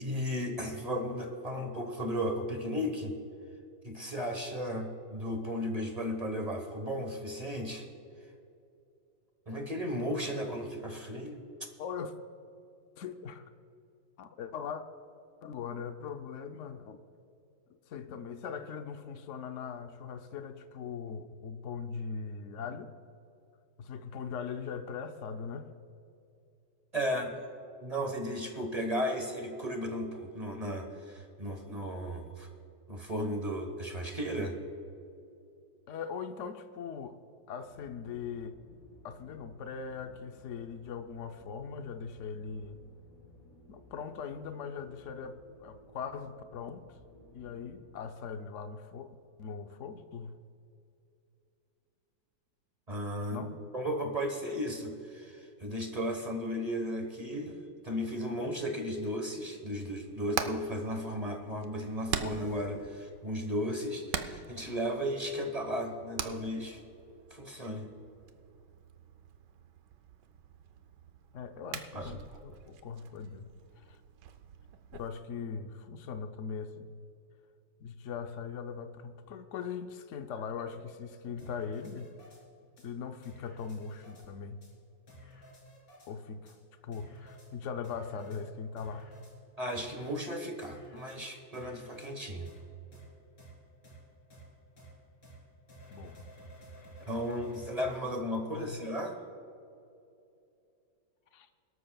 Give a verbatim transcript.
E falando, falando um pouco sobre o, o piquenique, o que, que você acha do pão de beijo para levar? Ficou bom o suficiente? Como é que ele murcha, né, quando fica frio? Olha, eu ia falar agora, é problema, não sei também. Será que ele não funciona na churrasqueira, tipo o pão de alho? Você vê que o pão de alho ele já é pré-assado, né? É, não, você diz, tipo, pegar esse, ele cru e botar no, no, na- no, no, no forno do- da churrasqueira? É, ou então, tipo, acender, acender não, pré-aquecer ele de alguma forma, já deixar ele, não pronto ainda, mas já deixar ele é, quase pronto, e aí assar ele lá no fogo, no fogo? Ah, Não? então pode ser isso. Eu estou assando ele aqui. Também fiz um monte daqueles doces, dos, dos doces, estou fazendo na forma, botando na forno agora uns doces. A gente leva e esquenta lá, né? Talvez funcione. É, eu acho que sim, Ah, eu concordo com ele. Eu acho que funciona também assim. A gente já sai e já leva pronto. Qualquer coisa a gente esquenta lá. Eu acho que se esquentar ele, ele não fica tão murcho também. Ou fica, tipo, a gente já leva assado, já esquenta lá. acho que murcho vai ficar, mas pelo menos ficar quentinho. Bom. Então, você leva mais alguma coisa, será?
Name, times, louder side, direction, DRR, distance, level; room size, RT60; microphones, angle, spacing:
voice 1, 0.0-3.2 3.8-7.9 9.5-11.4 26.9-27.5 27.8-32.5 32.9-34.6 52.9-57.6 57.8-66.8 67.3-67.9 71.9-72.2 89.6-92.5 97.1-99.2, equal, 25° right, 4 dB, 0.9 m, -35 dB
voice 2, 11.8-12.1 13.0-13.5 14.2-14.8 15.4-17.0 17.9-22.9 23.8-25.7 35.9-37.2 37.5-38.6 39.0-42.8 43.7-46.9 47.3-50.3 53.3-53.6 71.3-73.5 73.9-74.0 74.9-76.9 77.8-82.1 82.8-84.6 86.1-86.6 86.8-89.1 95.9-96.2 98.5-98.8 101.3-101.5, left 6 dB, 90° left, 7 dB, 0.6 m, -40 dB
sound 1, 37.6-47.9, left 1 dB, 50° left, 3.7 m, -58 dB
Hammer, 59.8-75.1, right 8 dB, 70° right, 1.3 m, -43 dB
sound 2, 81.4-82.4 82.8-82.9 83.2-84.3 84.6-84.7 85.1-86.1 86.5-86.6 86.9-87.5 87.8-88.4 88.8-89.3 89.7-90.3 90.6-91.2 91.5-92.1 92.5-92.6 92.9-93.1 93.4-93.5 93.8-94.0 94.3-94.4 94.8-94.9 95.2-95.4 95.7-98.0, right 1 dB, 70° left, 4.4 m, -53 dB
23.0 x 13.0 x 2.3 m, 2.6 s
omnidirectional pair, 2.1 m